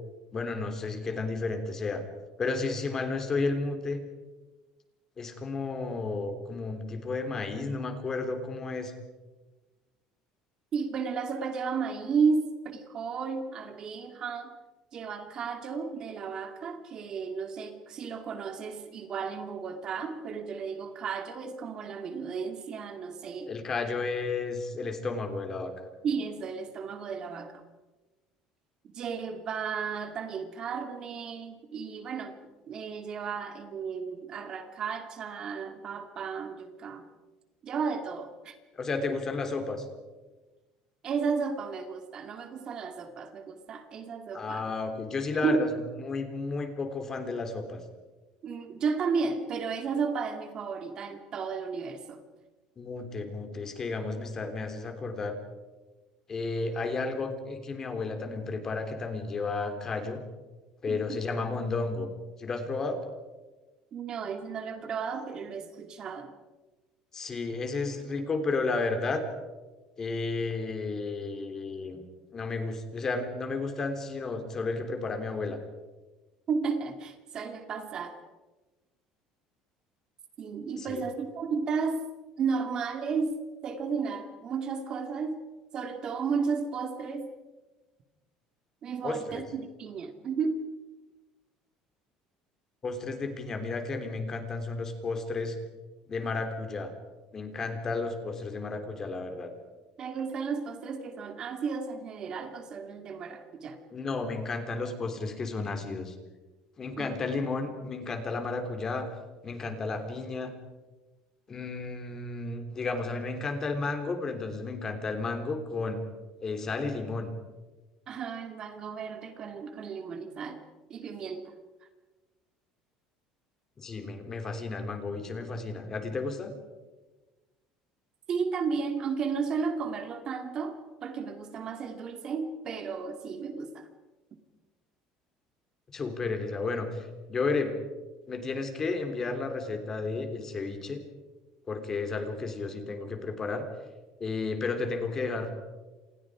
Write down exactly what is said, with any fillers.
Bueno, no sé si qué tan diferente sea, pero si, si mal no estoy, el mute es como, como un tipo de maíz, no me acuerdo cómo es. Sí, bueno, la sopa lleva maíz, frijol, arveja, lleva callo de la vaca, que no sé si lo conoces igual en Bogotá, pero yo le digo callo, es como la menudencia, no El sé. callo es el estómago de la vaca. Sí, eso, el estómago de la vaca. Lleva también carne y bueno, eh, lleva eh, arracacha, papa, yuca, lleva de todo. O sea, ¿te gustan las sopas? Esa sopa me gusta, no me gustan las sopas, me gusta esa sopa. Ah, ok. Yo sí, la verdad, soy muy, muy poco fan de las sopas. Mm, yo también, pero esa sopa es mi favorita en todo el universo. Mute, mute. Es que, digamos, me, está- me haces acordar. Eh, hay algo que que mi abuela también prepara que también lleva callo, pero se Ujú. llama mondongo. ¿Sí lo has probado? No, ese no lo he probado, pero lo he escuchado. Sí, ese es rico, pero la verdad, eh, no me gusta, o sea, no me gustan sino solo el que prepara mi abuela. Suele pasar. Sí, y pues Sí. así cositas normales, sé cocinar muchas cosas, sobre todo muchos postres. Mi favorita es Postres. el de piña. Ujú. Postres de piña. Mira que a mí me encantan son los postres de maracuyá. Me encantan los postres de maracuyá, la verdad. Me gustan los postres que son ácidos en general o solo el de maracuyá. No, me encantan los postres que son ácidos. Me encanta el limón, me encanta la maracuyá, me encanta la piña. Mm, digamos, a mí me encanta el mango, pero entonces me encanta el mango con eh, sal y limón. Ajá, el mango verde con, con limón y sal y pimienta. Sí, me, me fascina, el mango biche me fascina. ¿A ti te gusta? Sí, también, aunque no suelo comerlo tanto porque me gusta más el dulce, pero sí me gusta. Súper, Elisa. Bueno, yo veré, me tienes que enviar la receta del ceviche, porque es algo que sí o sí tengo que preparar, eh, pero te tengo que dejar.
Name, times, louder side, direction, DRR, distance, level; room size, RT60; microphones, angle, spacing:
voice 1, 0.3-2.0 2.4-4.0 5.2-8.9 23.5-25.7 38.7-39.9 44.3-45.7 46.0-47.8 52.8-55.4 56.3-60.2 60.8-62.1 62.4-63.0 67.1-69.2 70.0-72.0 72.3-75.6 80.8-81.0 89.0-89.4 92.8-95.6 96.1-96.9 97.3-99.5 103.9-106.1 106.8-109.1 109.4-110.5 111.5-116.0 116.4-117.3 123.8-126.5 135.9-137.8 138.3-141.0 141.7-143.7 144.2-145.5, left 3 dB, 25° left, 6 dB, 3.6 m, -32 dB
voice 2, 10.7-14.5 14.9-23.5 26.0-27.6 28.8-32.4 32.7-37.1 37.6-38.5 41.0-44.7 45.4-45.7 48.4-52.2 60.9-61.2 63.9-66.3 76.5-78.2 80.4-82.1 82.4-83.4 83.6-85.3 85.7-87.3 88.8-90.6 100.0-103.8 106.9-107.2 118.1-120.6 120.9-121.4 128.3-133.9, right 5 dB, 35° right, 6 dB, 2.2 m, -33 dB
30.0 x 27.5 x 5.0 m, 1.2 s
cardioid pair, 155°, 2 cm